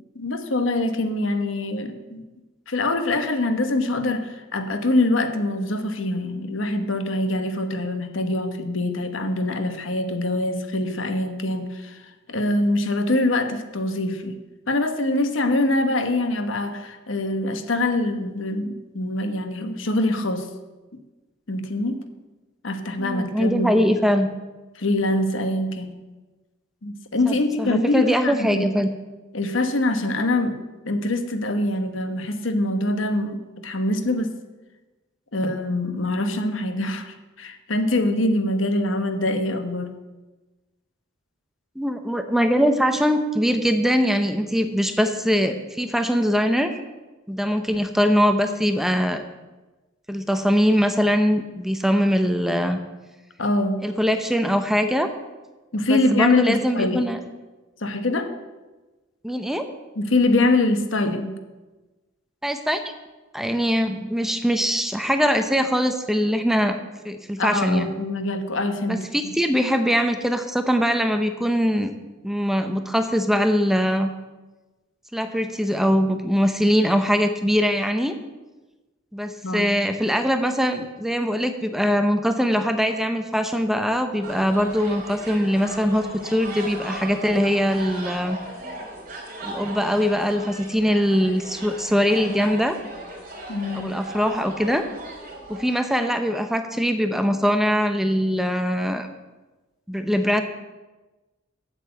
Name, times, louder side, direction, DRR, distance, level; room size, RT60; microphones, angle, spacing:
voice 1, 0.1-2.2 2.7-14.3 14.7-20.5 21.5-22.0 22.6-23.8 24.7-26.0 26.8-28.7 29.3-34.3 35.3-39.9 53.4-53.8 55.7-57.0 57.8-58.3 60.0-61.3 67.4-69.3 79.4-79.7 92.4-92.5 93.5-93.9, left 2 dB, 80° left, 8 dB, 1.2 m, -24 dB
voice 2, 23.0-24.3 27.3-28.9 41.8-46.8 47.3-49.2 50.1-52.8 53.8-55.1 55.9-57.2 59.2-59.6 62.4-62.8 63.3-66.8 67.0-67.9 68.9-71.9 72.2-74.1 75.1-78.1 79.1-88.4 89.4-92.8 93.7-94.8 95.5-99.1 99.9-100.4, equal, ahead, 7 dB, 0.6 m, -22 dB
sound 1, 84.2-95.8, right 2 dB, 45° right, 3.1 m, -37 dB
7.9 x 7.6 x 8.0 m, 1.2 s
head